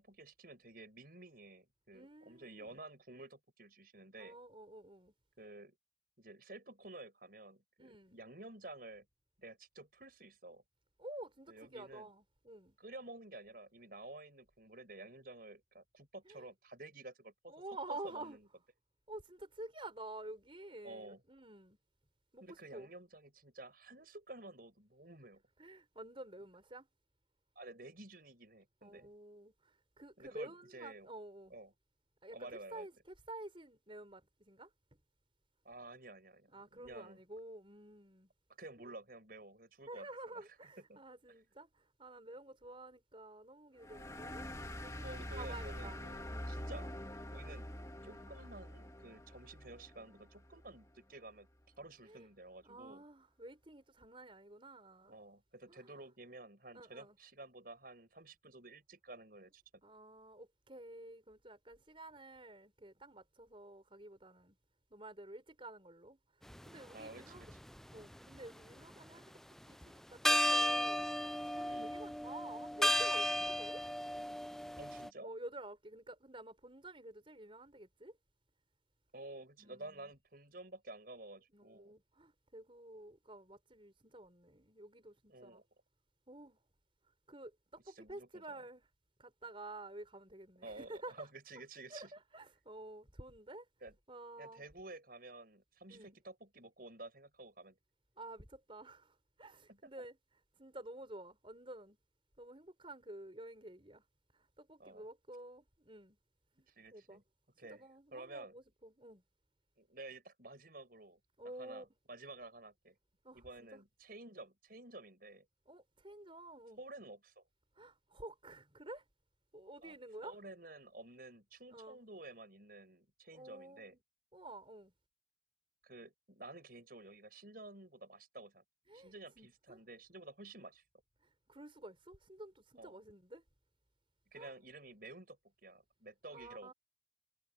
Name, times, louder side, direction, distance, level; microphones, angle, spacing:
voice 1, 0.0-4.4 5.4-5.7 6.2-9.0 9.4-10.6 11.5-12.1 12.8-17.5 17.9-18.5 20.8-21.2 22.4-25.4 27.5-29.1 30.2-31.1 31.5-31.7 32.3-32.9 35.6-37.2 38.6-40.4 40.9-41.0 45.0-46.9 47.3-47.7 48.0-51.5 51.8-53.0 55.1-59.6 66.9-67.6 71.7-71.9 74.8-75.3 79.1-81.9 85.3-85.6 87.8-88.6 90.6-92.1 93.8-93.9 94.4-97.8 99.7-99.9 104.8-105.1 106.7-107.2 107.6-108.6 109.8-111.2 111.6-113.0 113.3-115.4 116.8-117.4 119.8-120.0 120.2-124.0 125.8-128.6 128.9-130.8 132.8-133.0 134.3-136.7, right 2 dB, 50° right, 6.9 m, -52 dB
voice 2, 1.9-2.8 4.2-5.1 7.8-8.2 11.0-12.8 16.3-16.5 17.5-18.4 19.1-21.8 22.3-22.9 25.6-26.9 28.8-31.5 32.2-34.7 36.5-38.3 38.8-38.9 39.9-44.5 44.8-46.6 48.0-48.3 52.0-52.3 52.6-55.2 55.7-56.0 56.7-57.2 59.8-64.6 64.9-66.2 66.6-67.5 67.9-69.4 69.7-71.1 71.4-73.8 75.0-78.2 79.6-80.1 81.5-85.6 86.3-86.6 87.3-88.9 89.2-91.3 91.9-93.7 94.1-94.6 95.9-96.1 98.2-100.2 100.6-102.0 102.4-104.0 104.3-106.2 106.6-107.2 107.7-109.2 111.4-111.9 113.2-113.8 115.7-116.8 117.8-119.0 119.5-120.4 121.7-122.0 123.3-124.0 124.3-124.9 128.9-129.8 131.5-133.4 134.4-134.5 136.3-136.7, right 2 dB, 30° right, 5.5 m, -51 dB
sound 1, 43.8-50.9, left 1 dB, 15° left, 2.9 m, -46 dB
sound 2, 66.5-66.7 67.4-68.4 69.8-69.9 70.2-75.1, left 1 dB, ahead, 0.3 m, -34 dB
head